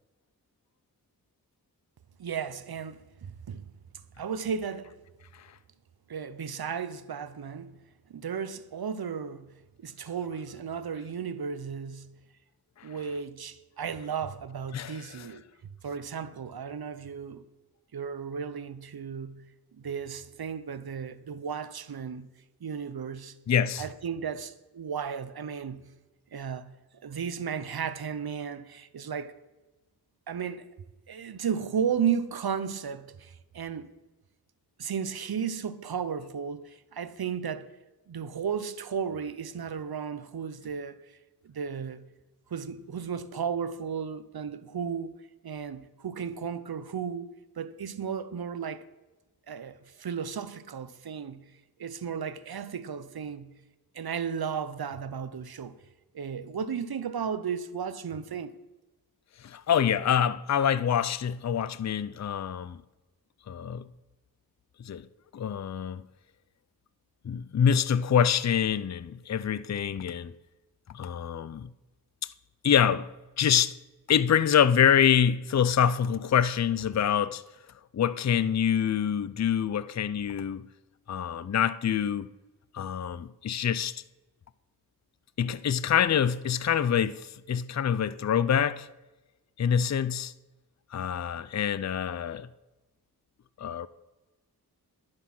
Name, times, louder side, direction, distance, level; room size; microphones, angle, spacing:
voice 1, 2.2-3.6 4.2-5.0 6.1-7.8 8.1-12.1 12.8-15.4 15.8-17.4 17.9-19.5 19.7-22.3 22.6-23.3 23.8-25.9 26.3-29.3 30.3-30.7 31.1-33.9 34.8-37.7 38.1-41.2 41.4-42.0 42.5-45.1 45.4-48.8 49.5-51.5 51.8-53.6 53.9-55.8 56.1-58.5, right 7 dB, 70° right, 0.7 m, -34 dB
voice 2, 14.7-15.3 23.5-23.8 59.4-62.8 63.5-63.9 64.8-65.1 65.3-66.0 67.2-70.3 70.9-71.7 72.2-72.3 72.6-73.1 73.4-73.8 74.1-77.4 77.9-80.7 81.1-82.3 82.7-84.0 85.4-88.9 89.6-90.3 90.9-92.5 93.6-93.9, left 8 dB, 45° left, 0.5 m, -26 dB
11.5 x 7.6 x 6.0 m
wide cardioid pair, 55°, 38 cm